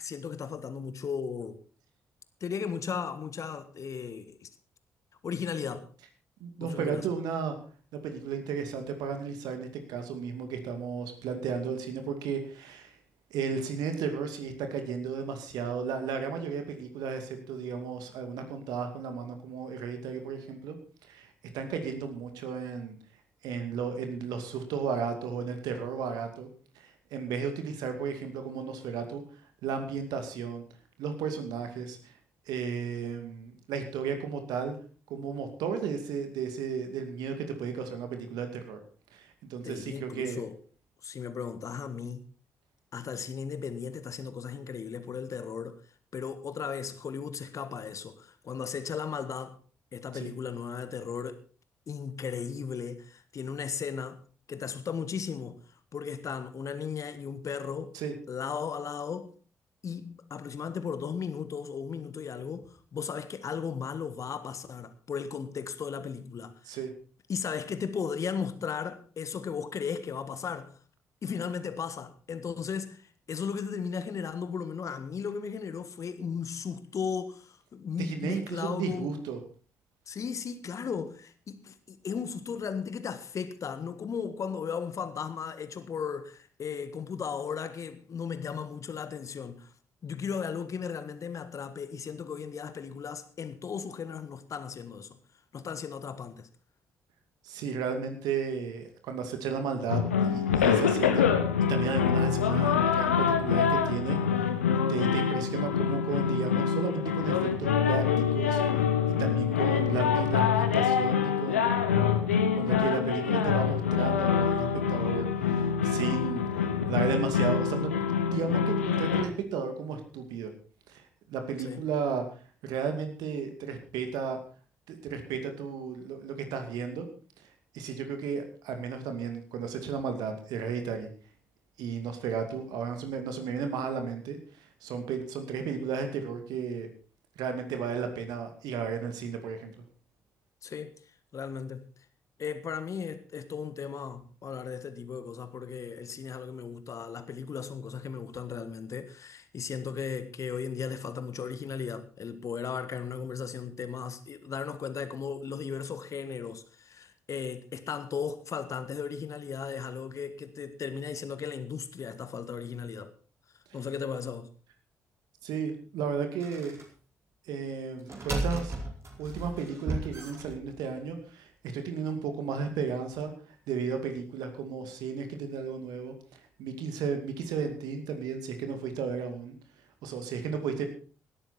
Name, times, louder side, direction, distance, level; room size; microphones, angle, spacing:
voice 1, 0.0-1.6 2.4-4.5 5.2-5.9 6.6-7.0 39.6-40.6 41.0-42.3 42.9-45.8 46.1-49.6 49.9-51.4 51.9-54.2 54.5-55.6 55.9-58.0 58.3-59.3 59.8-66.8 67.3-70.8 71.2-79.1 80.1-89.7 90.0-95.2 95.5-96.5 121.6-121.8 140.6-140.9 141.3-141.9 142.4-163.1 163.7-164.5, left 6 dB, 45° left, 1.5 m, -36 dB
voice 2, 6.4-7.6 7.9-12.9 13.3-20.8 21.1-21.3 21.5-23.0 23.4-26.5 26.8-29.2 29.6-30.6 31.0-32.1 32.5-34.8 35.1-38.8 39.1-40.4 50.1-50.3 57.9-58.1 66.7-66.9 78.0-79.4 97.4-101.3 101.6-104.4 104.9-111.7 112.5-117.9 118.3-120.5 120.9-122.3 122.6-124.4 124.9-127.1 127.7-131.1 131.8-136.9 137.4-139.8 165.4-166.8 167.5-168.8 169.2-173.3 173.7-176.1 176.6-179.6 180.0-180.8, right 6 dB, 65° right, 2.4 m, -34 dB
sound 1, 99.9-119.2, left 7 dB, 80° left, 1.1 m, -26 dB
sound 2, 166.4-166.8 168.0-171.0, right 2 dB, 40° right, 4.7 m, -35 dB
17.5 x 12.5 x 4.3 m
figure-of-eight pair, 40°, 7 cm